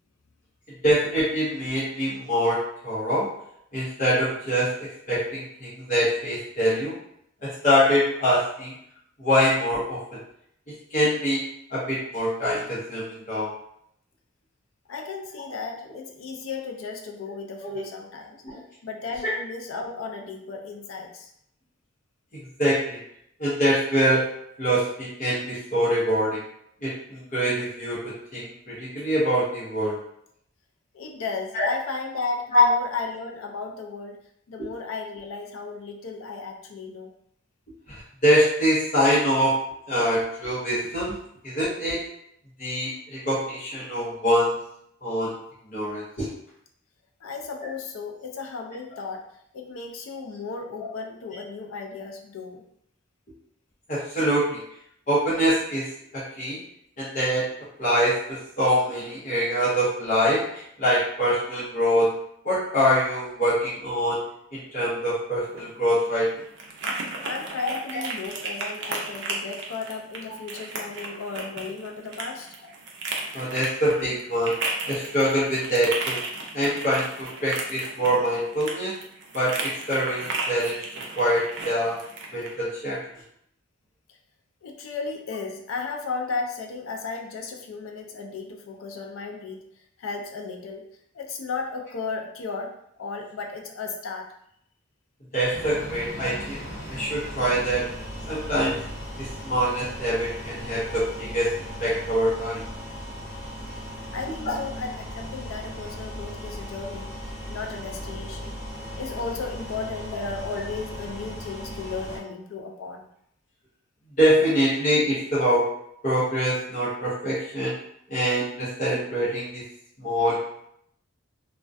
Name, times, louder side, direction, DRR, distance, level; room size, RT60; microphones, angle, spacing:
voice 1, 0.8-3.3 3.7-6.9 7.4-8.7 9.2-10.0 10.9-11.4 11.7-13.5 17.6-17.8 18.4-18.6 22.6-23.0 23.4-24.3 24.6-26.4 26.8-30.0 31.5-31.7 32.5-32.7 37.9-39.6 39.9-41.2 41.4-42.0 42.6-44.6 45.0-45.3 45.7-46.3 53.9-54.6 55.1-56.6 57.0-57.4 57.8-62.1 62.4-64.2 64.5-66.3 67.6-68.0 73.3-74.6 74.9-76.2 76.5-78.9 79.3-80.9 81.2-82.0 82.3-83.0 95.3-96.6 96.9-97.9 98.3-98.8 99.2-101.5 101.8-102.6 114.2-115.7 116.0-117.7 118.1-119.6 120.0-120.4, equal, 40° left, -9 dB, 0.7 m, -24 dB
voice 2, 14.9-18.4 18.8-21.3 30.9-34.2 34.5-37.1 47.2-49.3 49.5-52.6 67.2-72.5 84.6-89.6 90.0-90.9 91.1-92.7 93.0-94.3 104.1-108.6 109.0-113.1, left 4 dB, 85° left, 2 dB, 0.4 m, -34 dB
sound 1, 65.4-82.5, right 3 dB, 60° right, 0.4 m, -34 dB
sound 2, 95.5-112.2, equal, 65° left, 1.0 m, -37 dB
2.3 x 2.1 x 2.5 m, 0.72 s
head